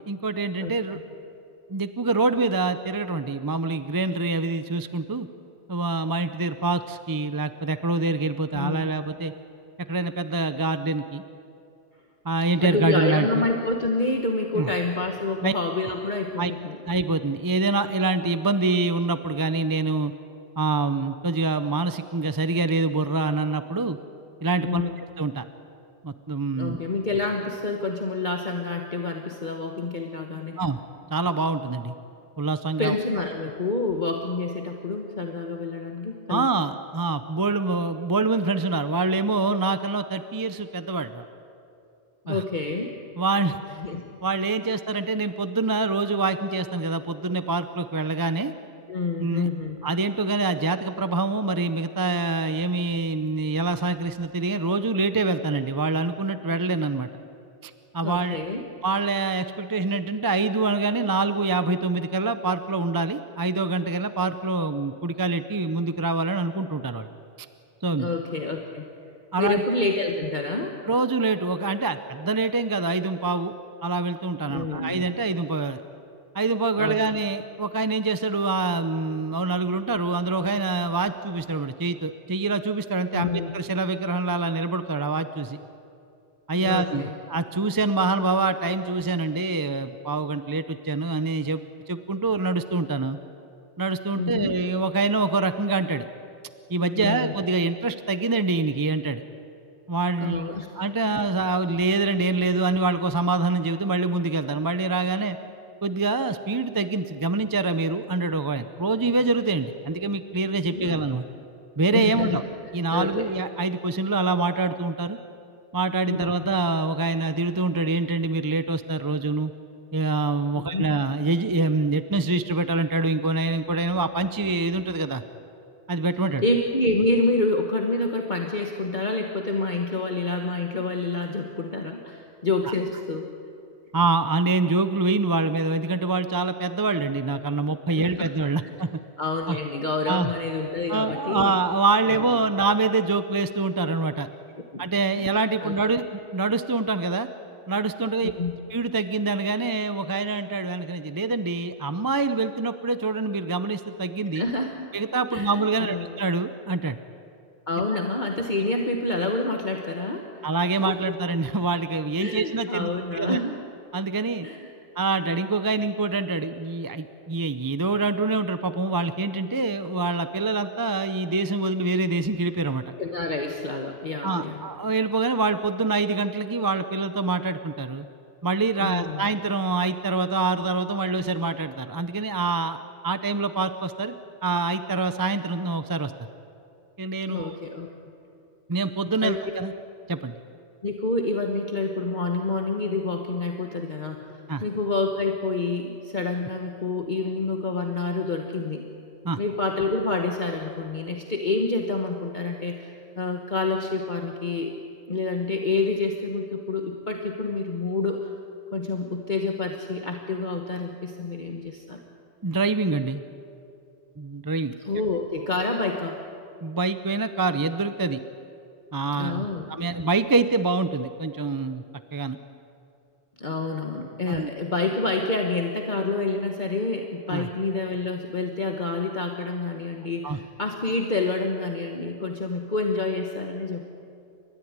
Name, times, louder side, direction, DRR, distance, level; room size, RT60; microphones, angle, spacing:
voice 1, 0.1-1.0 1.7-5.3 5.7-9.3 9.8-11.2 12.2-13.5 14.5-14.7 15.4-15.5 16.4-16.5 16.9-20.1 20.6-24.0 24.4-24.9 25.2-25.4 26.0-26.8 30.6-30.8 31.1-31.9 32.4-33.0 36.3-41.2 42.3-42.4 43.2-43.6 44.2-48.5 49.2-49.5 49.8-57.1 57.6-58.4 58.8-67.1 67.4-67.5 67.8-68.1 69.3-69.6 70.9-73.5 73.8-75.8 76.3-85.6 86.5-93.2 93.8-96.1 96.7-99.2 99.9-105.4 105.8-111.2 111.8-112.4 112.7-115.2 115.7-119.5 119.9-125.2 125.9-126.4 133.9-138.9 139.5-139.6 140.1-140.3 140.9-144.3 144.8-146.0 146.3-147.3 147.7-148.3 148.7-154.5 154.9-157.0 160.4-163.4 163.9-164.5 165.0-172.8 174.2-178.1 178.4-184.1 184.4-186.1 187.0-187.6 188.7-189.7 190.1-190.4 194.5-194.6 199.2-199.4 212.4-213.2 214.2-214.7 216.6-218.2 218.9-221.8 222.1-222.4 224.3-224.5 227.3-227.5 230.2-230.4, right 3 dB, 25° right, 11 dB, 0.6 m, -25 dB
voice 2, 0.6-1.0 8.5-8.8 12.6-16.8 24.6-25.0 26.6-30.6 32.8-36.4 42.2-42.9 43.8-44.0 48.9-49.8 58.0-58.6 68.0-68.9 69.4-70.8 74.4-75.0 76.8-77.0 83.1-83.5 86.5-87.1 94.1-94.5 96.9-97.3 100.2-100.7 101.1-101.2 110.7-111.0 111.9-112.4 112.9-113.3 116.1-116.5 120.5-120.9 126.4-133.3 138.0-138.3 139.2-141.5 142.0-142.4 144.7-144.8 145.2-145.3 145.6-146.0 148.2-148.5 154.3-154.9 155.3-156.2 157.7-160.4 160.8-161.1 162.2-163.5 164.4-164.7 173.0-174.7 178.8-179.2 187.3-187.9 189.2-189.4 190.8-198.9 199.4-204.7 205.1-208.3 208.7-212.0 214.8-216.2 219.1-219.9 223.4-233.8, left 3 dB, 40° left, 2 dB, 1.5 m, -28 dB
29.5 x 14.0 x 9.6 m, 2.6 s
omnidirectional pair, 1.2 m